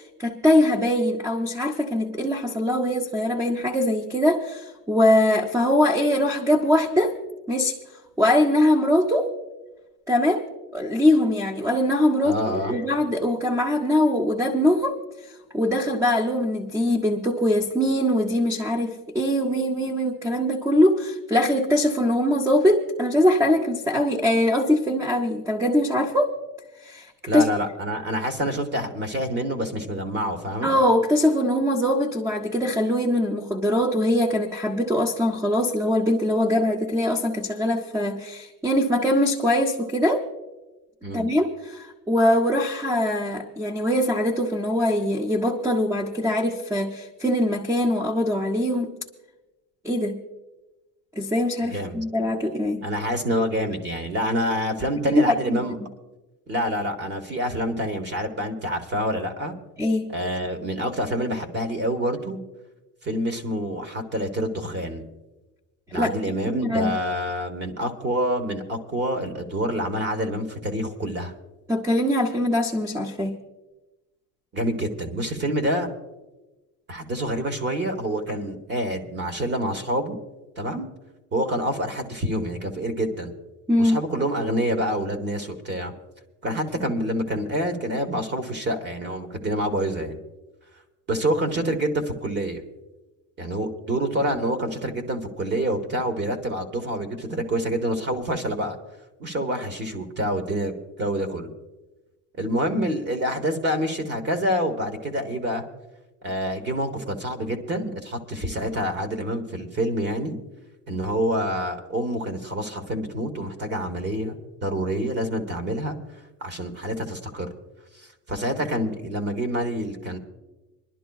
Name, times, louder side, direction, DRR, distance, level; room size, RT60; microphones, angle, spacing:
voice 1, 0.0-7.2 7.5-7.7 8.2-9.3 10.1-10.5 10.7-15.0 15.3-26.3 26.8-27.4 30.6-40.2 41.1-49.0 49.8-50.2 51.2-52.8 55.0-55.6 59.8-60.1 65.9-66.1 66.5-66.9 71.7-73.3 83.7-84.0, left 1 dB, 10° right, 4 dB, 0.4 m, -22 dB
voice 2, 12.2-12.8 27.3-30.7 41.0-41.3 51.6-52.0 52.8-55.8 56.5-59.5 60.1-62.4 63.0-65.0 65.9-71.3 74.5-75.9 76.9-80.2 80.6-80.9 81.3-83.3 83.8-85.9 86.4-90.2 91.1-92.6 93.4-98.8 99.2-101.5 102.4-105.6 106.2-110.3 110.9-114.4 114.6-116.0 116.4-117.5 118.0-120.2, equal, 30° right, 7 dB, 1.1 m, -27 dB
26.5 x 11.5 x 2.3 m, 1.1 s
cardioid pair, 175°, 36 cm